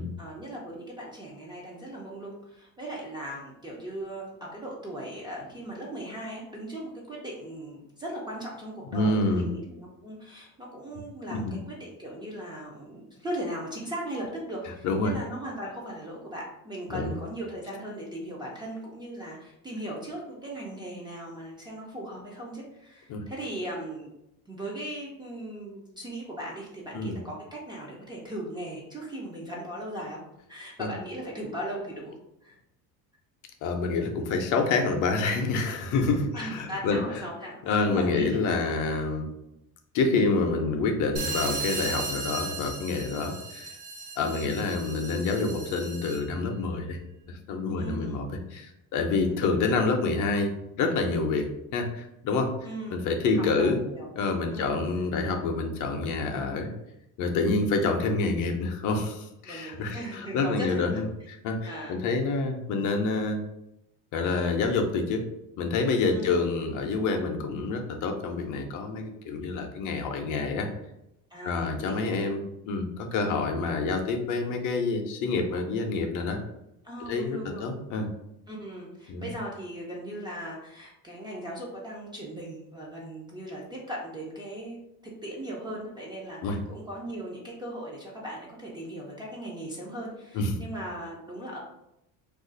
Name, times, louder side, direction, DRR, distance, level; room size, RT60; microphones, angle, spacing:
voice 1, 0.2-24.1 24.5-30.2 30.5-32.2 32.4-32.6 36.3-38.4 47.8-48.4 49.2-49.3 52.6-53.0 53.3-53.4 53.8-54.1 54.5-54.8 59.4-61.1 61.6-62.0 66.1-66.5 71.3-72.3 73.1-73.4 76.8-77.8 78.5-91.6, right 1 dB, 15° right, -4 dB, 0.3 m, -38 dB
voice 2, 8.9-9.4 14.8-15.1 16.9-17.1 23.1-23.2 26.9-27.2 30.8-30.9 33.6-37.0 37.7-39.3 39.9-43.8 44.2-47.0 47.3-48.3 48.5-50.5 50.8-52.5 52.9-53.8 54.2-56.7 57.2-63.4 64.1-65.2 65.6-70.7 71.4-76.4 77.1-78.1 79.1-79.3 86.4-86.6 90.3-90.6, left 3 dB, 55° left, 4 dB, 0.5 m, -27 dB
sound 1, 41.2-46.4, right 3 dB, 75° right, 1.0 m, -36 dB
2.4 x 2.3 x 3.8 m, 0.85 s
cardioid pair, 155°, 37 cm